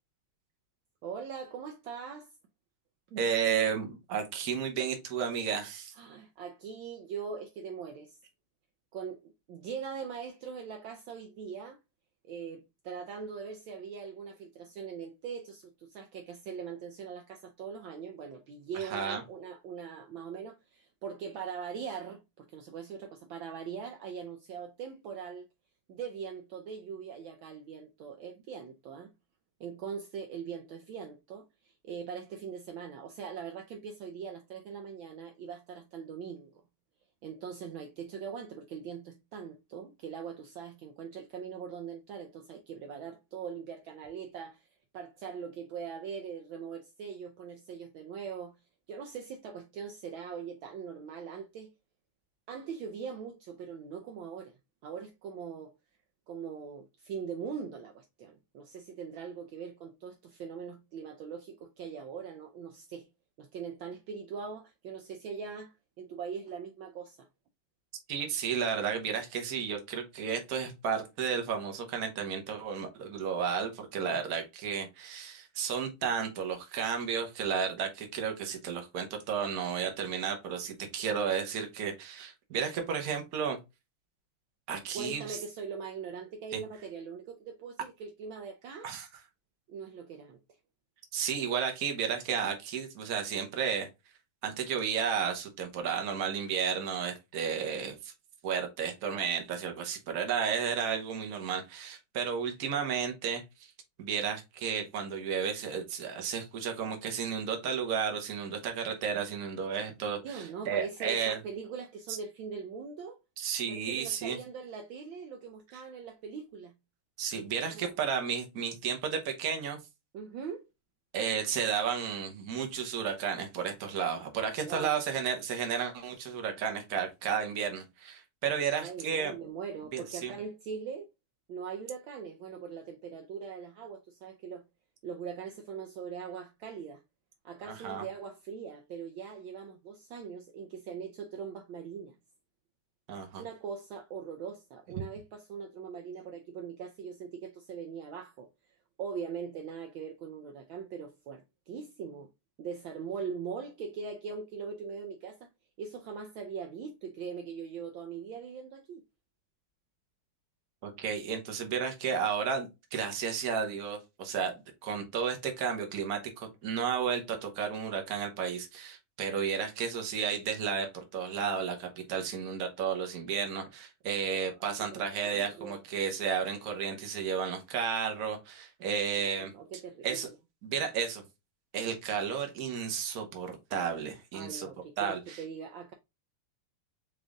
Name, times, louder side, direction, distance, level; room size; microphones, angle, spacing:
voice 1, 1.0-2.3 6.0-8.1 8.9-11.8 12.2-25.5 25.9-29.1 29.6-36.5 37.2-44.7 44.9-48.5 48.9-51.7 52.5-54.5 54.8-55.7 56.3-63.1 63.4-67.3 84.9-88.9 89.7-90.4 110.2-113.2 113.7-116.7 117.7-118.0 120.1-120.6 124.6-125.0 128.8-131.1 131.5-134.6 135.0-137.0 137.4-142.1 143.4-148.5 149.0-152.3 152.6-155.5 155.8-159.0 174.4-175.8 179.1-180.2 184.3-185.9, right 6 dB, 70° right, 1.3 m, -41 dB
voice 2, 3.1-5.9 18.7-19.2 68.1-83.6 84.7-85.4 86.5-86.6 88.8-89.1 91.1-93.9 94.4-98.1 98.4-103.7 104.0-111.4 113.4-114.4 117.2-119.8 121.1-129.3 129.9-130.3 137.6-138.0 143.1-143.4 160.8-164.5 164.8-179.5 180.0-180.3 180.6-181.2 181.7-184.7 185.0-185.2, right 7 dB, 55° right, 1.2 m, -32 dB
5.1 x 2.6 x 3.5 m
omnidirectional pair, 2.4 m